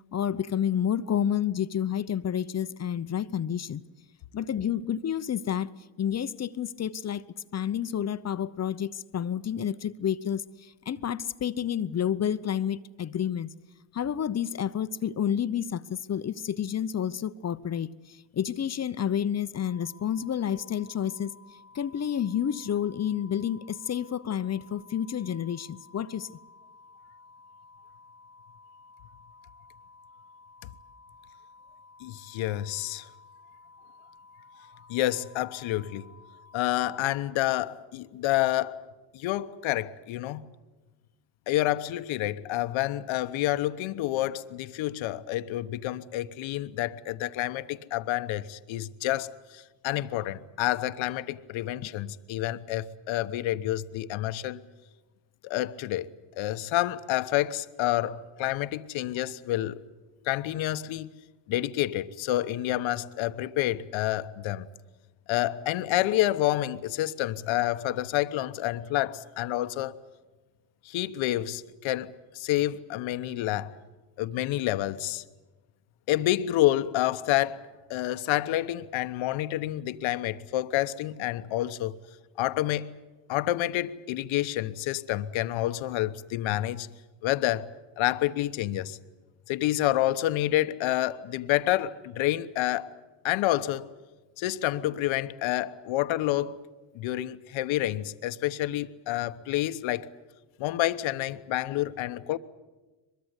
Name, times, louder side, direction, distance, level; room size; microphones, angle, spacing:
voice 1, 0.1-3.8 4.3-5.7 6.0-7.2 7.5-13.5 13.9-21.3 21.7-26.3, left 9 dB, 30° left, 0.8 m, -30 dB
sound 1, 19.6-37.0, left 3 dB, 50° right, 2.9 m, -54 dB
voice 2, 32.0-33.1 34.9-36.1 36.5-38.8 39.1-40.4 41.5-54.6 55.4-59.8 60.2-61.1 61.5-64.7 65.3-70.0 70.8-73.7 74.2-75.2 76.1-77.6 77.9-82.0 82.4-83.0 83.3-86.9 87.2-89.0 89.5-92.9 93.2-93.9 94.4-96.6 96.9-100.1 100.6-102.4, left 15 dB, 70° left, 1.1 m, -28 dB
23.0 x 22.0 x 8.2 m
supercardioid pair, 95°, 49 cm